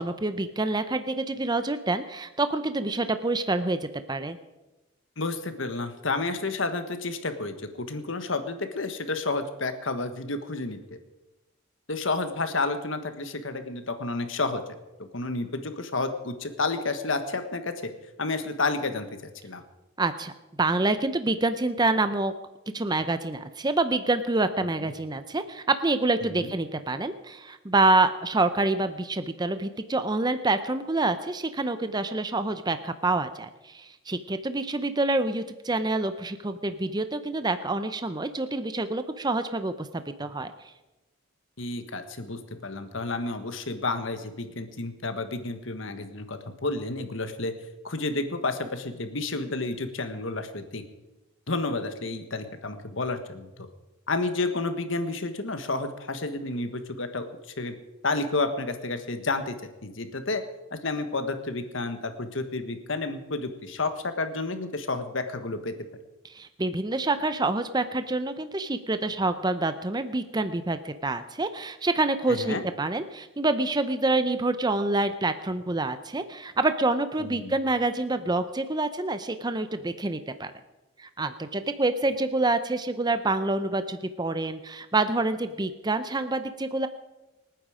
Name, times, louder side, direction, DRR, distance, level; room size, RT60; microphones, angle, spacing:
voice 1, 0.0-3.8 4.1-4.4 20.0-20.3 20.6-22.3 22.7-40.5 66.3-80.5 81.0-86.9, right 2 dB, 20° right, 10 dB, 0.6 m, -27 dB
voice 2, 5.2-7.6 7.9-11.0 11.9-14.8 15.1-17.9 18.2-19.1 19.4-19.6 24.8-24.9 26.3-26.5 41.6-47.5 47.8-50.8 51.5-53.5 54.1-57.3 57.6-57.7 58.0-59.5 59.8-60.4 60.7-65.7 72.3-72.6 77.2-77.6, left 3 dB, 65° left, 8 dB, 1.5 m, -30 dB
26.5 x 9.3 x 5.0 m, 1.1 s
head